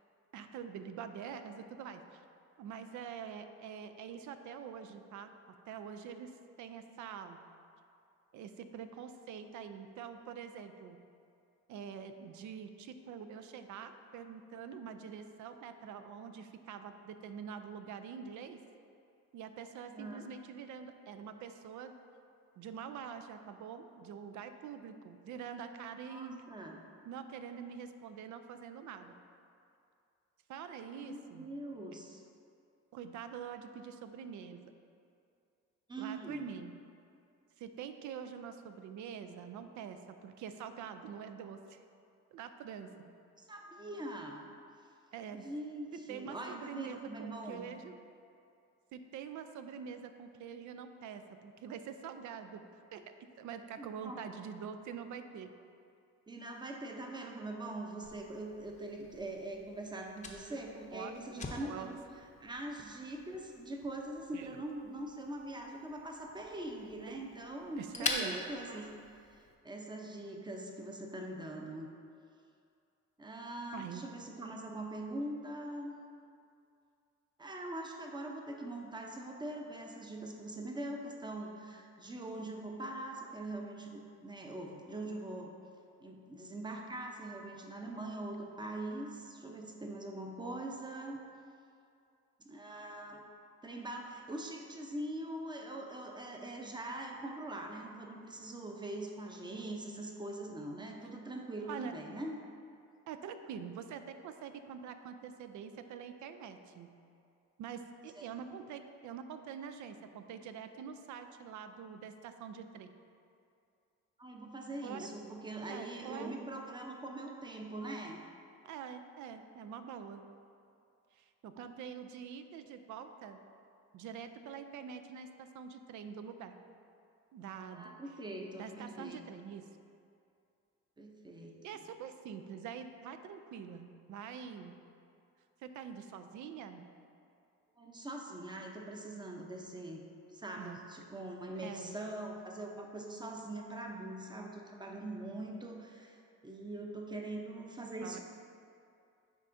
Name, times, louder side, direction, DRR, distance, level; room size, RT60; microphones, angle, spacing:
voice 1, 0.3-2.2 2.6-5.3 5.7-7.4 8.3-11.0 11.7-18.6 19.3-21.9 22.6-26.4 27.1-29.1 30.5-31.5 32.9-34.7 36.0-36.7 37.6-41.8 42.3-43.1 45.1-45.5 45.9-47.9 48.9-55.5 60.9-62.0 64.3-64.6 67.1-67.2 67.8-68.4 73.7-74.0 101.7-101.9 103.1-106.9 107.6-112.9 114.8-115.1 115.7-116.3 118.6-120.2 121.1-123.4 123.9-126.5 127.3-127.9 128.5-129.7 131.6-134.8 135.6-136.9 140.6-140.8 141.6-142.0 148.0-148.2, right 7 dB, 75° right, 8 dB, 0.5 m, -45 dB
voice 2, 19.8-20.2 26.1-26.8 31.0-32.2 35.9-36.4 43.4-44.4 45.3-47.7 53.8-54.2 56.3-62.0 62.4-68.9 69.3-71.9 73.2-76.0 77.4-85.5 86.0-91.2 92.4-93.2 93.6-102.4 108.2-108.3 114.2-118.2 127.7-129.2 131.0-131.8 137.8-140.0 140.3-148.2, right 1 dB, 15° right, 1 dB, 0.7 m, -43 dB
Fire, 58.0-69.5, left 3 dB, 25° left, 0.6 m, -45 dB
9.9 x 3.6 x 2.6 m, 2.5 s
cardioid pair, 90°, 30 cm